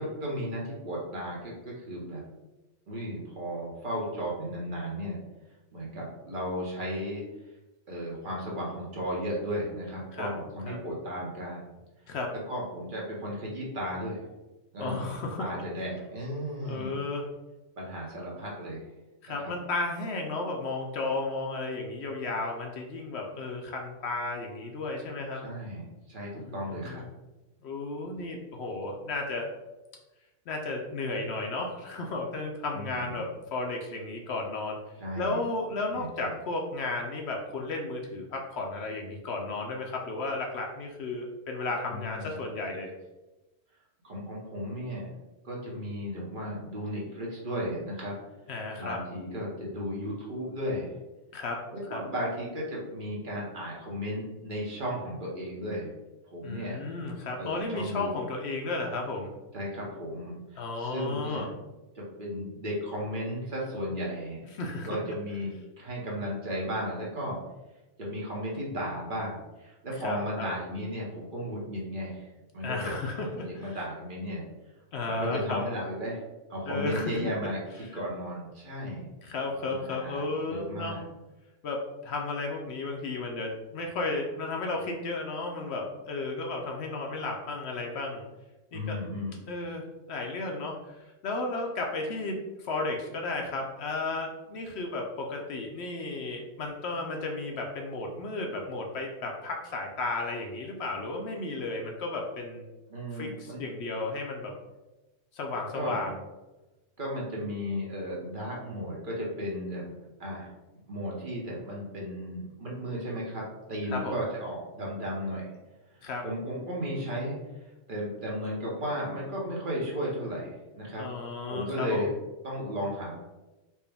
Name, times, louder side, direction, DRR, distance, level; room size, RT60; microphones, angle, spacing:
voice 1, 0.0-2.2 2.9-5.2 5.7-7.2 7.9-11.6 12.1-12.2 12.5-14.2 14.7-15.0 15.4-16.9 17.8-18.8 19.4-19.5 25.3-27.0 32.7-33.2 35.0-35.4 35.9-36.3 41.9-42.4 44.0-45.1 45.4-48.2 48.8-51.0 51.7-55.9 56.3-56.8 57.4-58.1 59.5-61.5 61.9-64.4 64.8-67.4 68.0-72.3 72.5-73.0 73.4-74.4 75.1-76.2 76.5-79.1 79.7-81.0 88.7-89.4 102.9-103.6 105.7-106.0 107.0-109.9 110.2-110.5 110.9-115.5 116.2-121.1 121.5-122.1 122.4-123.2, equal, 45° right, -4 dB, 1.0 m, -35 dB
voice 2, 14.8-15.4 16.6-17.2 19.2-25.4 26.4-27.0 27.6-29.5 30.5-34.8 35.2-42.9 48.5-49.0 51.3-52.0 56.4-59.3 60.6-61.5 64.5-65.0 70.0-70.5 72.6-73.8 74.9-75.6 76.7-77.5 79.2-81.0 81.6-88.2 88.7-89.0 89.5-102.6 103.1-104.5 105.3-106.2 113.9-114.2 116.0-116.2 121.0-122.1, left 3 dB, 65° left, 1 dB, 0.8 m, -33 dB
4.4 x 2.2 x 3.4 m, 1.1 s
omnidirectional pair, 1.3 m